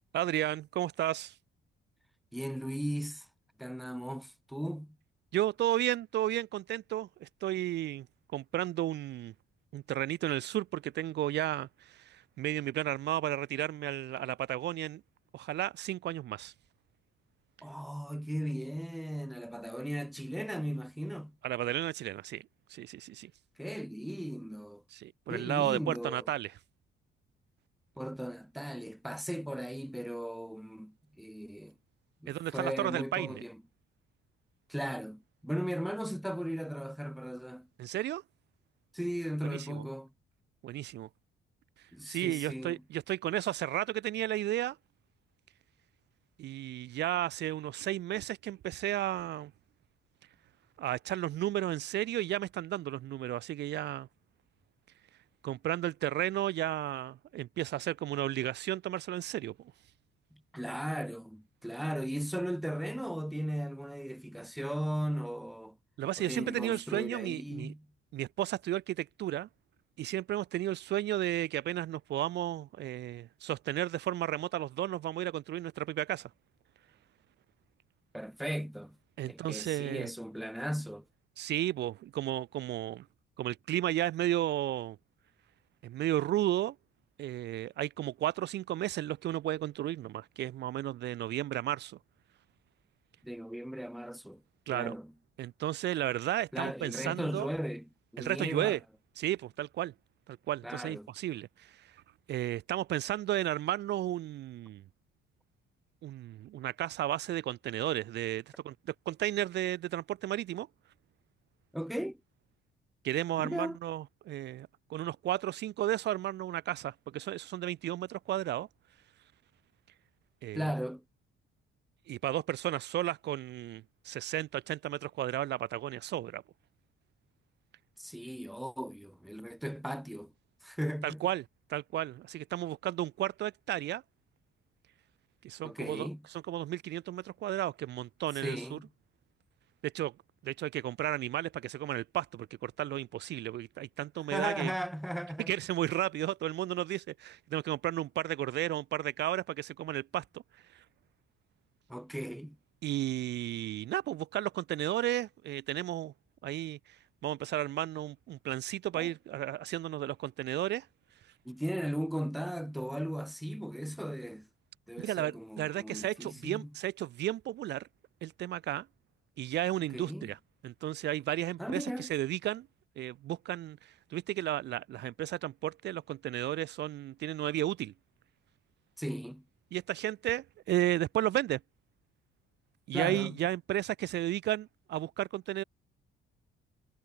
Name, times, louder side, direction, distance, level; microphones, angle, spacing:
voice 1, 0.1-1.3 5.3-8.1 8.3-9.3 9.7-15.0 15.3-16.5 21.4-22.4 22.7-23.3 24.9-26.5 32.3-33.4 37.8-38.2 39.5-39.8 40.6-41.1 42.1-44.8 46.4-49.5 50.8-54.1 55.4-59.5 66.0-67.7 68.1-69.5 70.0-76.3 79.2-80.1 81.4-83.0 83.4-85.0 85.8-86.8 87.2-92.0 94.7-95.0 95.4-97.5 98.2-98.8 99.2-99.9 100.3-101.8 102.3-104.8 106.0-110.7 113.0-118.7 120.4-120.7 122.1-126.4 131.0-131.4 131.7-134.0 135.4-138.8 139.8-140.1 140.4-144.7 145.5-150.4 150.7-150.8 152.8-156.1 156.4-156.8 157.2-160.9 165.0-167.9 168.2-168.9 169.4-170.4 170.6-172.7 173.0-177.9 179.7-181.6 182.9-185.6, right 13 dB, 60° right, 0.5 m, -33 dB
voice 2, 2.3-3.3 3.6-5.0 17.6-21.4 23.6-24.8 25.3-26.3 28.0-31.7 32.2-33.6 34.7-37.7 38.9-40.1 41.9-42.8 60.3-65.8 66.2-67.9 78.1-79.0 79.3-81.0 93.2-94.4 94.7-95.1 96.5-98.8 100.6-101.1 111.7-112.2 113.4-113.8 120.5-121.0 128.0-130.3 130.6-131.2 135.6-136.2 138.4-138.9 144.3-145.5 151.9-152.6 158.9-159.1 161.4-164.5 164.9-166.7 169.9-170.3 171.6-172.1 179.0-179.4 182.9-183.4, equal, ahead, 0.8 m, -37 dB
cardioid pair, 155°, 20 cm